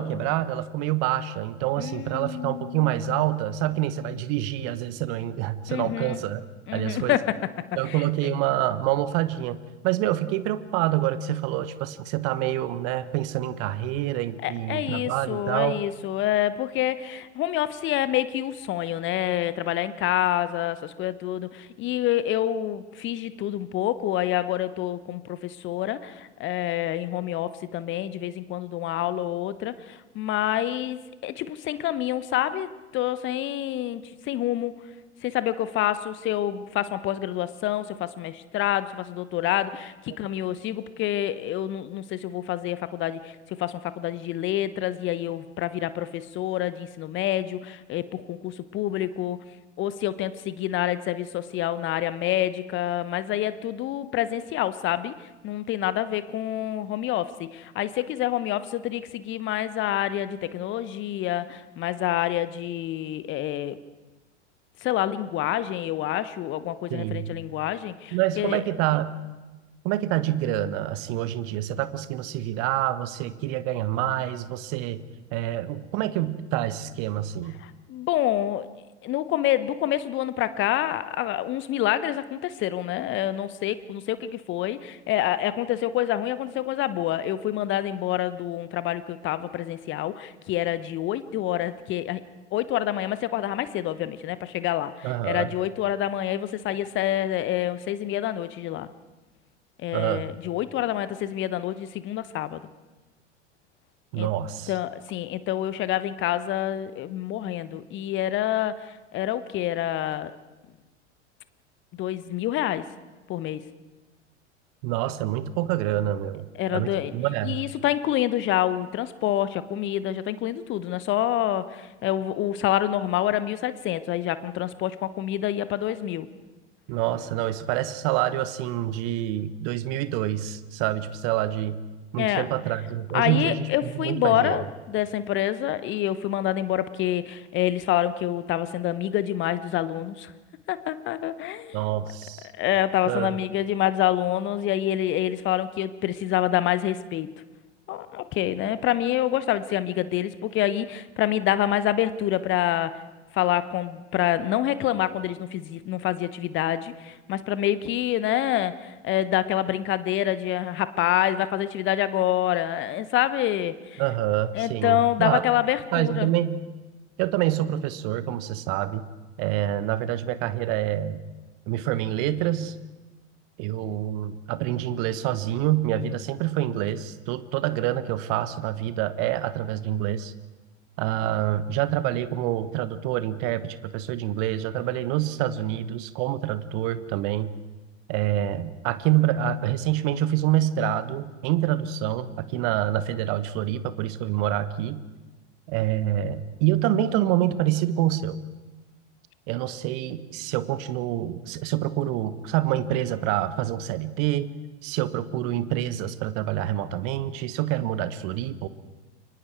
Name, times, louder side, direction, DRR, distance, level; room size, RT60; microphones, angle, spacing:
voice 1, 0.0-6.4 6.7-7.2 7.8-15.8 66.9-67.3 68.1-69.1 69.8-75.0 75.3-77.6 95.0-95.5 99.9-100.3 104.1-104.7 114.8-116.5 116.7-117.6 126.9-131.8 132.1-134.6 141.7-142.5 143.0-143.3 164.0-165.4 165.9-166.6 167.2-169.0 169.4-171.2 171.7-172.7 173.6-180.3 181.0-187.5 188.1-195.0 195.7-198.4 199.5-204.5 204.8-208.7, right 13 dB, 45° right, 14 dB, 1.3 m, -26 dB
voice 2, 1.8-3.0 5.7-6.2 6.7-8.0 14.4-34.8 35.2-49.4 49.8-63.8 64.8-68.6 77.6-78.7 79.0-92.2 92.5-98.9 99.8-102.6 104.2-104.3 104.7-110.3 111.9-112.8 113.3-113.6 116.6-117.1 117.4-126.3 132.2-132.5 133.1-140.3 140.7-141.8 142.6-147.3 147.9-153.0 153.3-164.0 164.5-166.3, left 13 dB, 35° left, 14 dB, 1.1 m, -27 dB
29.5 x 24.0 x 4.7 m, 1.2 s
figure-of-eight pair, 80°, 35 cm